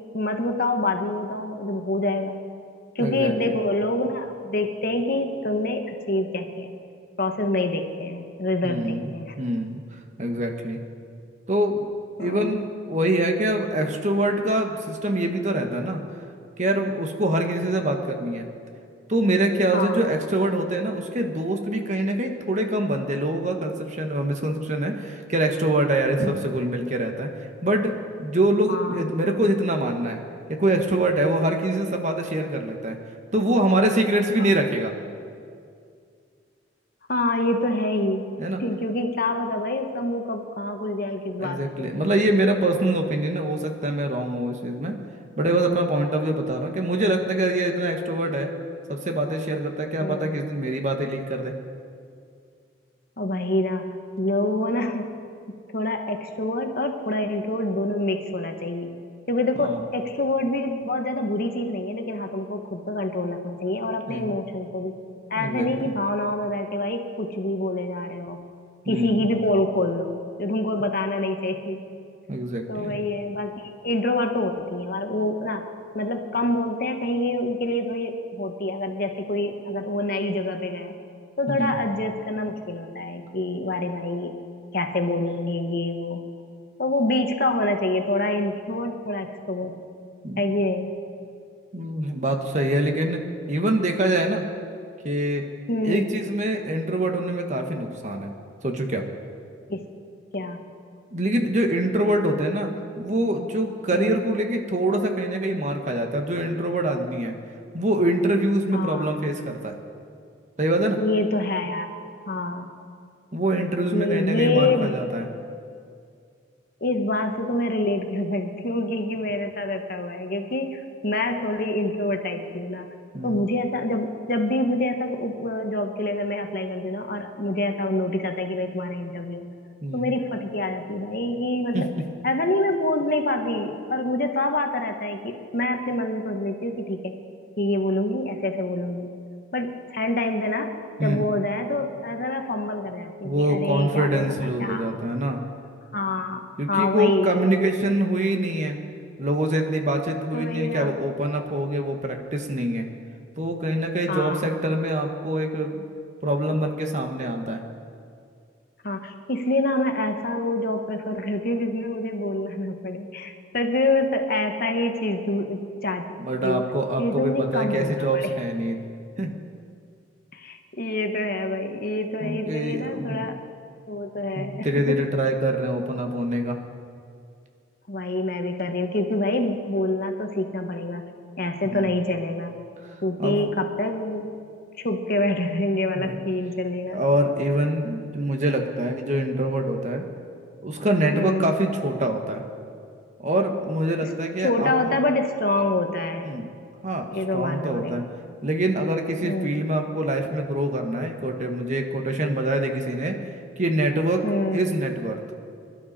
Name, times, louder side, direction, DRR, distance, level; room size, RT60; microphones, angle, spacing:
voice 1, 0.0-2.3 2.9-5.8 6.1-6.7 7.2-9.3 12.2-12.5 19.7-20.1 26.2-26.4 28.7-29.1 34.4-34.6 37.1-38.2 38.6-41.9 50.0-50.4 53.2-53.8 54.2-55.1 55.7-58.9 59.3-64.9 65.3-68.4 68.9-70.1 70.4-71.8 72.7-75.6 75.9-81.0 81.4-84.3 84.7-86.2 86.8-89.7 90.4-90.9 95.7-96.0 99.7-99.8 100.3-100.6 103.9-104.1 108.7-109.2 111.0-111.9 112.3-112.7 113.9-114.9 116.8-122.9 123.2-129.4 129.9-131.9 132.2-137.1 137.6-139.1 139.5-140.7 141.0-144.8 145.9-147.3 150.3-150.9 154.1-154.5 158.8-166.1 166.4-166.6 167.0-168.3 170.3-173.3 173.9-175.0 177.9-181.0 181.4-182.5 183.0-184.3 184.8-187.0 191.1-191.5 194.0-194.1 194.4-196.3 197.1-198.0 199.2-199.6 204.2-204.6, left 2 dB, 50° left, 5 dB, 1.3 m, -26 dB
voice 2, 3.0-3.6 8.6-9.1 9.4-9.8 10.2-10.8 11.5-11.9 12.2-16.0 16.6-18.5 19.1-27.3 27.6-27.9 28.2-30.2 30.5-33.0 33.3-34.9 38.4-38.6 41.4-45.0 45.4-48.5 48.9-51.5 59.5-59.8 64.1-64.3 65.4-65.9 68.8-69.2 72.3-73.0 81.5-81.8 90.2-90.5 91.7-94.4 95.0-95.4 95.8-98.3 98.6-99.0 101.1-102.7 103.0-107.3 107.7-109.7 110.6-111.0 113.3-115.3 123.1-123.4 129.8-130.1 131.7-131.9 141.0-141.3 143.2-145.4 146.6-148.8 149.2-152.9 153.4-155.8 156.2-157.6 166.2-168.7 169.2-169.3 172.2-173.3 174.3-176.6 181.6-181.9 183.2-183.5 185.9-186.2 186.9-190.0 190.6-192.4 193.2-194.7 196.2-196.5 196.8-198.1 198.4-203.2 203.6-204.2 204.5-205.2, right 1 dB, 40° right, 4 dB, 1.4 m, -24 dB
26.0 x 12.0 x 4.3 m, 2.3 s
head